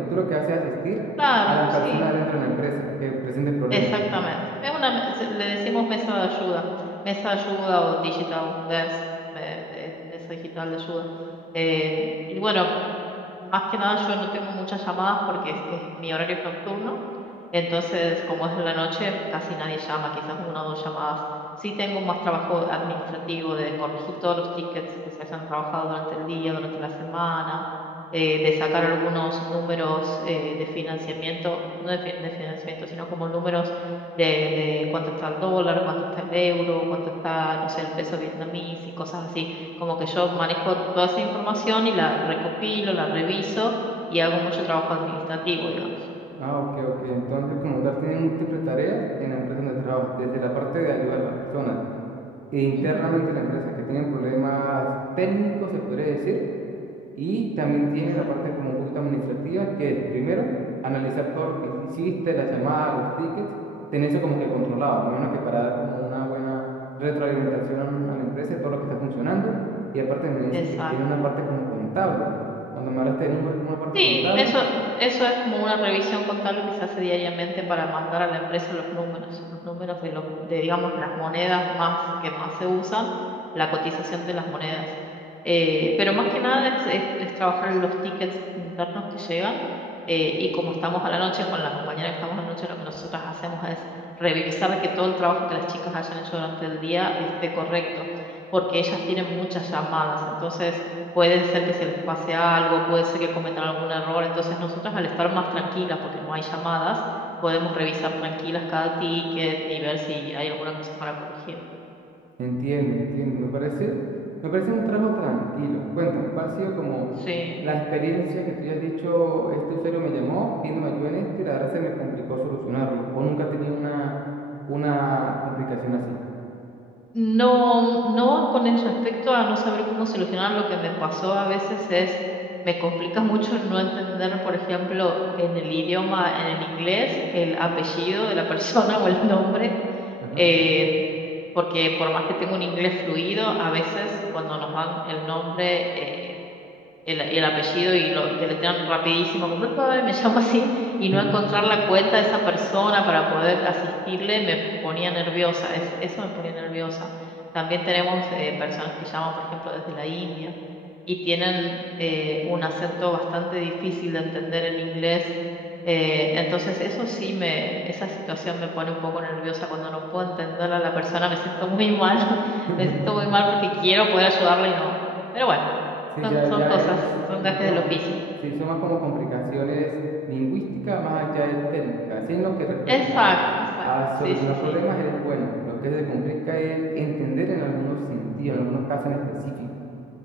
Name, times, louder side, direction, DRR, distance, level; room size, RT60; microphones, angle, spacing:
voice 1, 0.0-1.0 1.4-3.9 46.4-51.8 52.5-56.4 57.2-60.5 60.8-63.4 63.9-66.6 67.0-69.5 69.9-72.3 72.7-74.5 112.4-114.0 114.4-117.1 117.6-124.1 124.7-126.1 140.2-140.5 151.1-151.2 172.7-173.0 176.2-177.0 177.4-177.8 178.4-179.9 180.3-183.2 183.8-189.7, right 3 dB, 50° right, 1 dB, 1.2 m, -25 dB
voice 2, 1.2-2.1 3.7-6.6 7.0-9.0 9.3-11.0 11.5-12.7 13.4-17.0 17.5-21.2 21.6-24.4 24.7-24.8 25.3-27.6 28.1-33.7 34.2-43.7 44.1-45.9 52.8-53.1 58.0-58.3 70.5-71.0 73.9-74.7 75.0-83.1 83.5-84.8 85.4-88.3 88.6-89.6 90.1-93.8 94.2-98.1 98.5-100.8 101.1-107.0 107.4-110.7 111.0-111.1 111.5-111.6 117.3-117.6 127.1-132.1 132.6-139.7 140.4-141.0 141.5-146.3 147.1-157.1 157.5-160.5 161.1-165.3 165.8-175.0 175.3-175.6 176.2-177.0 177.3-178.0 182.9-183.9 184.2-184.4 184.6-184.8, left 1 dB, 5° left, 0 dB, 1.1 m, -24 dB
12.0 x 7.2 x 4.3 m, 2.9 s
cardioid pair, 110°, 17 cm